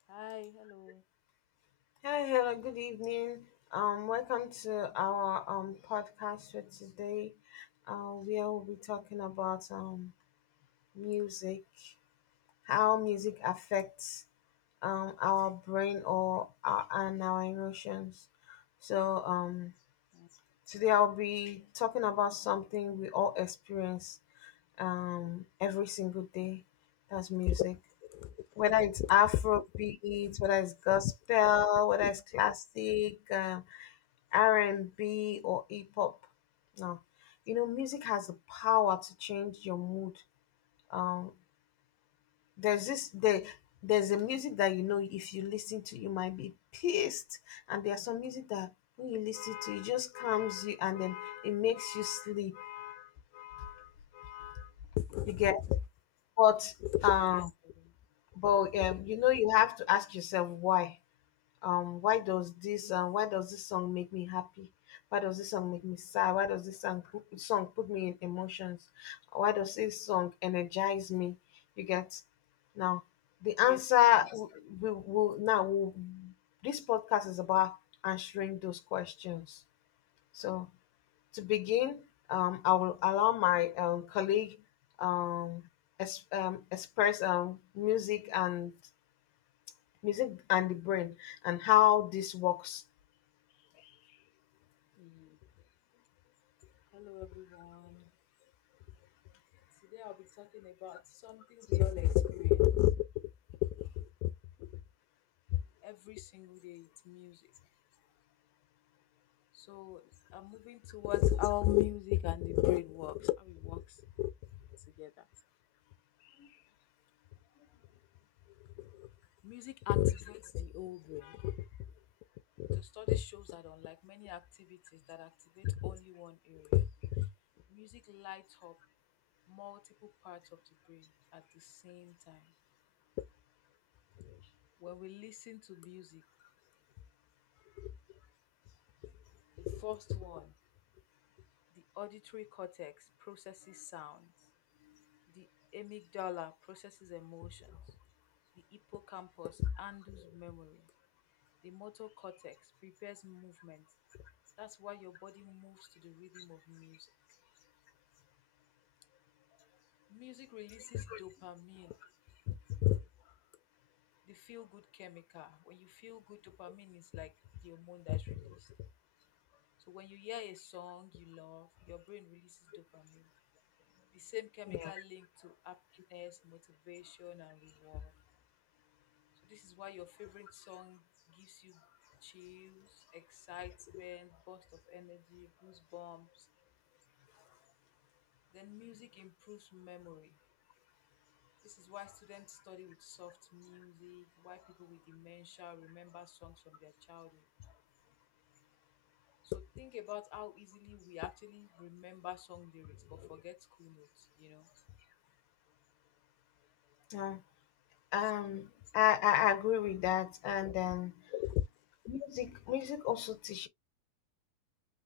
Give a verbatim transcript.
Hi, hello. Hi, hello, good evening. Um, welcome to our um podcast for today. Uh, where we'll be talking about um music, how music affects um our brain or our, and our emotions. So um today I'll be talking about something we all experience um every single day. That's music. Whether it's Afrobeat, whether it's gospel, whether it's classic. Um, R and B or hip hop. No, you know, music has the power to change your mood. Um, there's this there, there's a music that you know if you listen to you might be pissed, and there's some music that when you listen to it just calms you and then it makes you sleep. You get, but um, Yes. but um, you know you have to ask yourself why. um why does this um why does this song make me happy, why does this song make me sad, why does this song put, song put me in emotions, why does this song energize me, you get. Now the Yes. answer we will now we'll, this podcast is about answering those questions. So to begin, um I will allow my um, colleague um, es- um express um music and music and the brain and how this works. Mm. Hello, everyone. Today I'll be talking about something we all experience every single day. It's music. So I'm moving towards how music and the brain works, how it works together. Music activates the whole brain. So study shows that unlike many activities that activate only one area, music lights up multiple parts of the brain at the same time. When we listen to music, the first one, the auditory cortex processes sounds, the amygdala processes emotions, the hippocampus handles memory, the motor cortex prepares movement. That's why your body moves to the rhythm of music. Music releases dopamine, the feel good chemical. When you feel good, dopamine is like the hormone that's released. So when you hear a song you love, your brain releases dopamine, the same Yeah. chemical linked to happiness, motivation, and reward. So this is why your favorite song gives you chills, excitement, burst of energy, goosebumps. Then music improves memory. This is why students study with soft music, why people with dementia remember songs from their childhood. So think about how easily we actually remember song lyrics but forget school notes, you know? Yeah. So Um, I, I I agree with that. And then music music also teaches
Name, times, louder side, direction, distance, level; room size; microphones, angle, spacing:
voice 1, 0.1-1.0 20.1-20.3 27.5-27.6 28.1-28.4 29.0-29.1 30.9-31.1 32.0-32.1 55.0-55.8 56.9-57.0 57.3-57.4 73.7-73.8 93.8-94.2 95.0-95.4 96.9-98.1 99.9-103.1 103.6-104.3 104.6-104.7 105.5-107.4 109.5-114.3 115.0-115.1 116.2-116.6 118.8-119.1 119.4-121.7 122.6-124.4 124.7-124.8 125.1-125.3 125.6-127.3 127.7-128.8 129.5-130.4 130.9-131.0 131.3-132.4 133.2-133.3 134.2-134.4 134.8-136.2 137.8-137.9 139.6-140.5 142.0-142.9 143.2-144.3 145.4-145.5 145.7-147.8 148.9-150.8 151.6-152.6 152.8-153.8 154.6-157.0 160.1-162.0 162.5-163.0 164.3-167.3 167.6-168.9 169.9-172.4 172.7-173.2 174.2-175.8 176.1-176.6 176.9-178.1 179.5-181.0 181.4-181.8 182.2-182.8 183.1-186.3 188.5-190.3 191.7-197.3 199.5-204.1 204.4-204.6 211.3-211.6, left 15 dB, 90° left, 2.4 m, -39 dB
voice 2, 2.0-10.1 11.0-11.9 12.7-14.2 14.8-18.1 18.5-18.6 18.8-19.7 20.7-24.2 24.4-24.5 24.8-26.6 27.1-27.7 28.6-33.9 34.3-36.2 36.8-37.0 37.5-40.1 40.9-41.3 42.6-43.6 43.8-48.7 49.0-53.1 53.3-53.9 54.1-54.7 55.3-55.6 56.4-56.7 57.0-57.5 58.4-61.0 61.6-71.4 71.8-72.2 72.8-73.0 73.4-76.3 76.6-79.6 80.3-80.7 81.3-84.6 85.0-85.6 86.0-88.8 90.0-92.8 116.4-116.5 156.4-156.5 161.1-161.2 174.7-174.9 207.1-207.4 208.1-211.1 212.1-213.7, left 13 dB, 75° left, 2.5 m, -32 dB
6.0 x 2.0 x 4.1 m
omnidirectional pair, 4.2 m